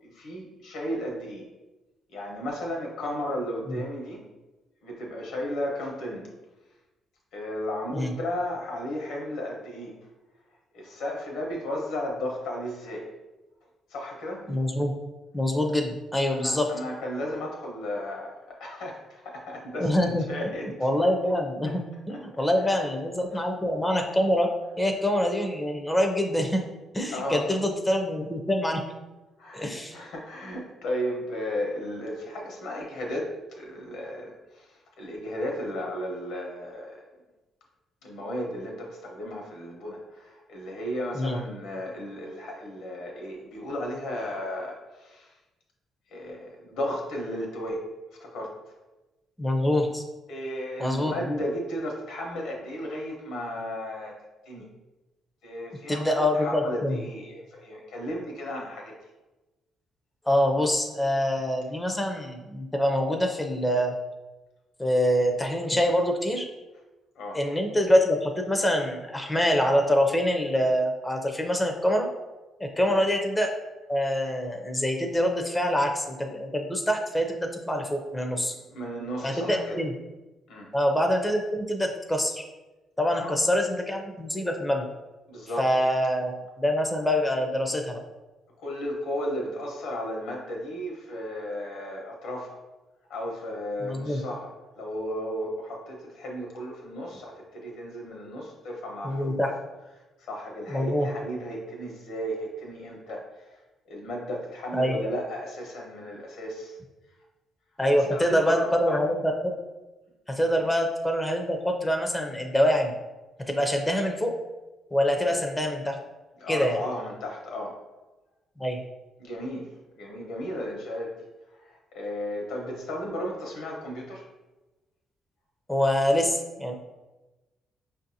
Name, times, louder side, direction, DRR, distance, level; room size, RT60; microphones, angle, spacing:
voice 1, 0.0-1.4 2.1-4.2 4.8-6.3 7.3-9.9 10.7-13.1 13.9-14.4 16.3-20.7 22.1-22.2 22.6-22.8 23.3-23.4 27.1-27.5 29.4-29.7 29.9-34.7 35.0-37.0 38.0-45.3 46.1-47.9 48.2-48.5 50.3-54.1 54.5-54.7 55.4-58.9 67.2-67.4 72.9-73.0 78.7-79.8 80.5-80.7 83.1-83.3 85.3-85.6 88.6-92.6 93.1-94.5 94.8-99.4 100.2-103.2 103.9-106.8 108.1-109.0 110.5-110.6 115.2-115.3 116.4-117.7 119.2-119.7 120.0-121.1 121.6-124.2, equal, 85° left, 0 dB, 0.9 m, -34 dB
voice 2, 14.5-14.9 15.3-16.7 19.8-24.5 24.8-26.7 26.9-28.8 29.5-30.0 41.1-41.4 49.4-50.0 50.8-51.4 55.9-57.0 60.3-64.0 64.8-66.5 67.3-72.1 72.6-73.5 73.9-78.5 79.2-79.9 80.7-82.4 83.0-84.9 85.6-88.0 93.8-94.2 99.0-99.5 100.7-101.1 104.7-105.0 107.8-109.6 110.3-112.9 113.4-114.4 114.9-116.0 116.5-116.8 118.6-118.8 125.7-126.7, equal, 10° left, 3 dB, 0.5 m, -25 dB
5.4 x 2.6 x 2.7 m, 1.1 s
cardioid pair, 90°, 0 cm